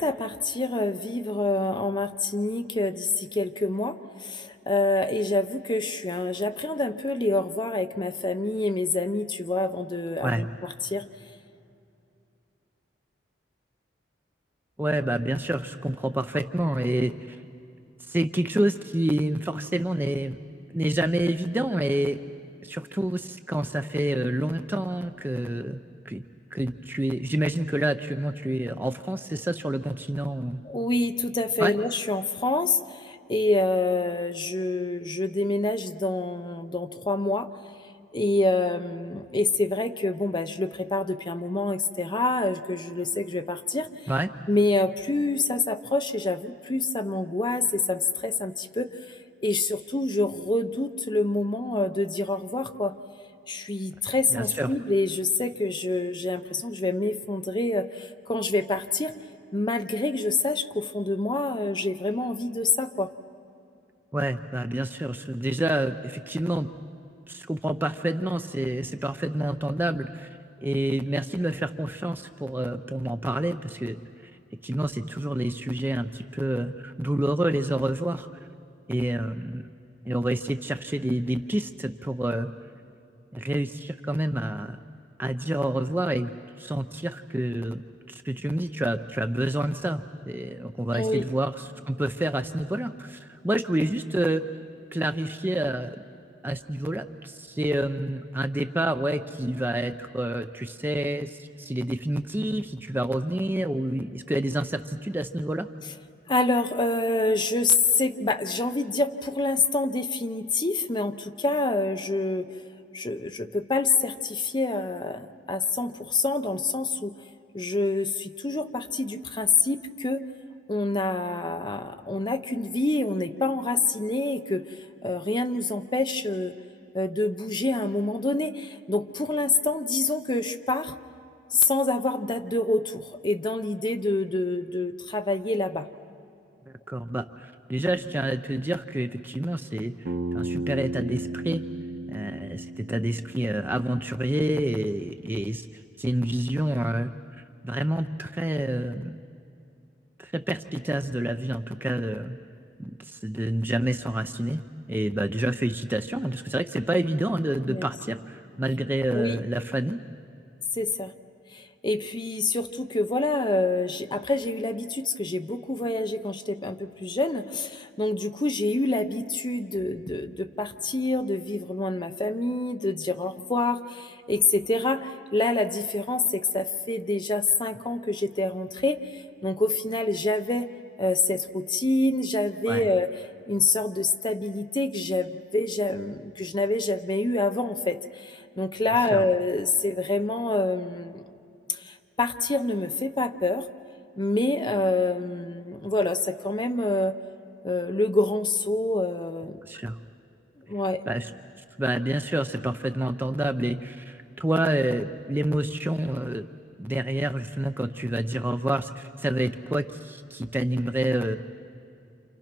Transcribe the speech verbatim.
à partir, heu, vivre, heu, en Martinique, heu, d'ici quelques mois, heu et j'avoue que je suis un j'appréhende un peu les au revoir avec ma famille et mes amis, tu vois, avant de avant Ouais. de partir. Ouais, bah, bien sûr, je comprends parfaitement et c'est quelque chose qui forcément n'est n'est jamais évident et surtout s quand ça fait, heu, longtemps que que que tu es j'imagine que là, actuellement, tu es en France, c'est ça? Sur le continent? Oui, tout à fait. Ouais? Là, je suis en France et heu, je je déménage dans dans trois mois et hem et c'est vrai que, bon, bah, je le prépare depuis un moment et cetera, heu, que je le sais que je vais partir. Ouais. Mais heu, plus ça s'approche et j'avoue, plus ça m'angoisse et ça me stresse un petit peu et surtout, je redoute le moment, heu, de dire au revoir, quoi. Je suis très Bien sûr. sensible et je sais que je j'ai l'impression que je vais m'effondrer, heu, quand je vais partir, malgré que je sache qu'au fond de moi, heu, j'ai vraiment envie de ça, quoi. Ouais, bah, bien sûr, je déjà, heu, effectivement, je comprends parfaitement, c'est c'est parfaitement entendable et merci de me faire confiance pour, heu, pour m'en parler parce qu'effectivement, c'est toujours des sujets un petit peu, heu, douloureux, les au revoir et hem et on va essayer de chercher des des pistes pour, heu, réussir quand même à à dire au revoir et sentir que ce que tu me dis, tu as tu as besoin de ça et donc on va essayer de Oui. voir ce qu'on peut faire à ce niveau-là. Moi, je voulais juste, heu, clarifier, heu, à ce niveau-là. C'est, hem, un départ, ouais, qui va être, heu, tu sais s s'il est définitif, si tu vas revenir ou est-ce qu'il y a des incertitudes à ce niveau-là? Alors, heu, je sais bah, j'ai envie de dire pour l'instant définitif, mais en tout cas, heu, je je je peux pas le certifier, heu, à cent pour cent dans le sens où je suis toujours partie du principe qu'on a on n'a qu'une vie et on n'est pas enraciné et que, heu, rien ne nous empêche, heu heu, de bouger à un moment donné. Donc pour l'instant, disons que je pars sans avoir de date de retour et dans l'idée de de de travailler là-bas. D'accord, bah, déjà, je tiens à te dire qu'effectivement, c'est un super état d'esprit, heu, cet état d'esprit, heu, aventurier et et c c'est une vision, heu, vraiment très, hem, très perspicace de la vie, en tout cas, heu, c'est de ne jamais s'enraciner et bah, déjà félicitations, hein, parce que c'est vrai que c'est pas évident, hein, de de Merci. partir malgré, heu, Oui, la famille. c'est ça et puis surtout que voilà, heu, j'ai après j'ai eu l'habitude parce que j'ai beaucoup voyagé quand j'étais un peu plus jeune, donc du coup, j'ai eu l'habitude de de de partir, de vivre loin de ma famille, de dire au revoir et cetera. Là, la différence, c'est que ça fait déjà cinq ans que j'étais rentrée, donc au final, j'avais, heu, cette routine, j'avais, Ouais. heu, une sorte de stabilité que j'avais jam que je n'avais jamais eu avant, en fait. Donc Bien là, sûr. heu, c'est vraiment, hem, partir ne me fait pas peur, mais hem, voilà, c'est quand même, heu heu, le grand saut, heu, Bien sûr. ouais. Bah, j bah, bien sûr, c'est parfaitement entendable et toi, heu, l'émotion, heu, derrière justement quand tu vas dire au revoir, ç ça va être quoi qui qui t'animerait, heu?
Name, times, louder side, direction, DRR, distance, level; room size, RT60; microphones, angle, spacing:
voice 1, 0.0-11.1 30.6-37.5 38.1-44.1 44.5-53.0 53.5-59.2 59.5-63.1 90.9-91.3 106.3-112.5 112.9-117.2 117.5-120.3 120.7-126.6 126.9-130.9 131.5-135.9 157.7-157.9 159.1-159.4 160.7-161.1 161.5-183.1 183.5-191.2 191.7-193.7 194.2-197.2 197.6-199.6 200.6-201.0, left 2 dB, 25° left, 8 dB, 0.8 m, -27 dB
voice 2, 14.8-17.4 18.1-20.4 20.7-22.2 22.6-25.8 26.1-26.2 26.5-30.6 31.6-31.7 44.1-44.3 54.3-54.7 64.1-66.7 67.3-70.3 70.6-74.0 74.2-74.3 74.6-78.3 78.9-79.7 80.1-82.5 83.3-84.8 85.2-86.3 86.6-87.8 88.1-94.5 94.9-96.0 96.4-105.7 136.9-139.9 140.3-141.6 142.1-145.7 146.0-147.1 147.6-149.2 150.2-152.4 152.8-154.6 154.9-160.0 182.7-182.8 189.1-189.2 199.7-200.0 201.1-201.3 201.8-206.5 206.8-211.4, right 1 dB, 10° right, 8 dB, 0.6 m, -28 dB
Bass guitar, 140.1-144.4, right 2 dB, 65° right, 1.5 m, -34 dB
29.5 x 28.0 x 6.0 m, 2.6 s
head